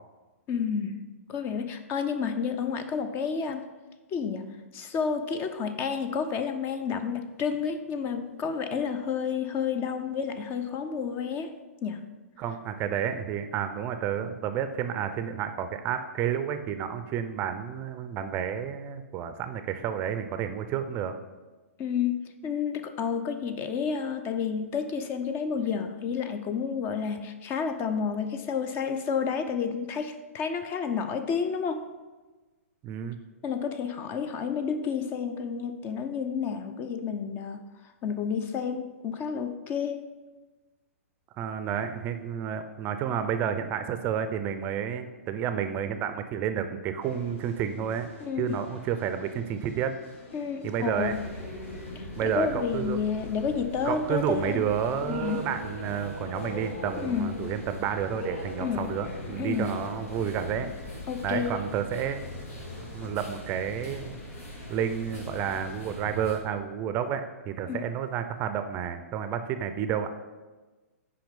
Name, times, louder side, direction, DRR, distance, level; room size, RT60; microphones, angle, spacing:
voice 1, 0.5-3.7 4.1-12.0 21.8-31.9 33.4-37.7 38.0-40.0 48.2-48.6 50.3-51.3 51.9-54.7 55.1-55.5 57.0-57.4 58.6-58.9 59.4-59.7 61.1-61.6 67.7-67.8, left 6 dB, 25° left, 9 dB, 0.5 m, -30 dB
voice 2, 12.4-21.1 32.8-33.2 41.4-48.1 48.4-50.0 50.6-51.2 52.2-53.0 53.8-60.7 61.2-62.2 62.9-64.2 64.7-70.1, right 8 dB, 25° right, 9 dB, 0.5 m, -30 dB
sound 1, 47.0-65.9, left 1 dB, 55° left, 1.8 m, -50 dB
sound 2, 50.9-66.4, left 1 dB, 85° left, 2.3 m, -40 dB
6.1 x 4.9 x 5.1 m, 1.3 s
hypercardioid pair, 125°, 8 cm